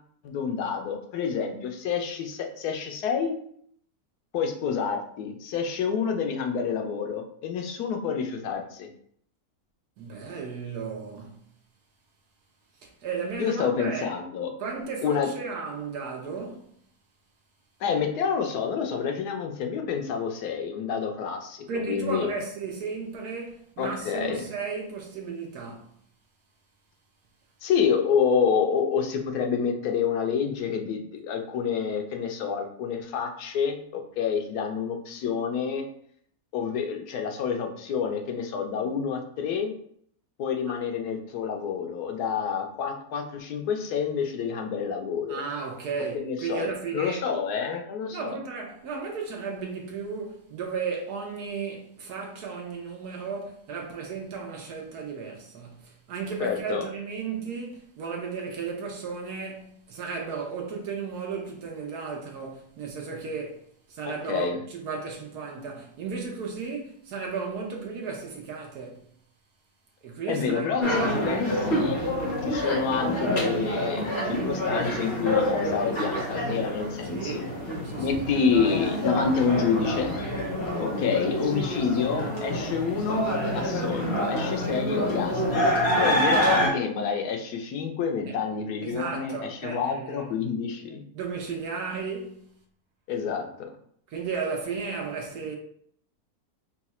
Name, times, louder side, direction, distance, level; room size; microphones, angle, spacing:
voice 1, 0.2-3.3 4.3-8.9 13.4-14.5 15.0-15.3 17.8-22.3 23.8-24.4 27.6-35.8 36.5-39.7 40.4-45.4 46.1-48.4 56.4-56.8 64.1-64.6 70.3-72.0 72.4-77.4 78.0-80.2 80.8-85.7 86.0-91.0 93.1-93.5, left 6 dB, 90° left, 1.2 m, -28 dB
voice 2, 10.0-11.4 12.8-14.1 14.6-16.7 21.7-25.9 45.3-47.2 48.1-69.0 70.0-71.3 71.7-72.1 77.0-77.5 77.8-78.1 88.3-88.4 88.8-90.3 91.1-92.5 94.1-95.6, right 5 dB, 85° right, 1.4 m, -34 dB
Ambiance Marché-Final, 70.8-86.7, equal, 45° left, 1.1 m, -27 dB
3.9 x 2.4 x 4.2 m
omnidirectional pair, 1.6 m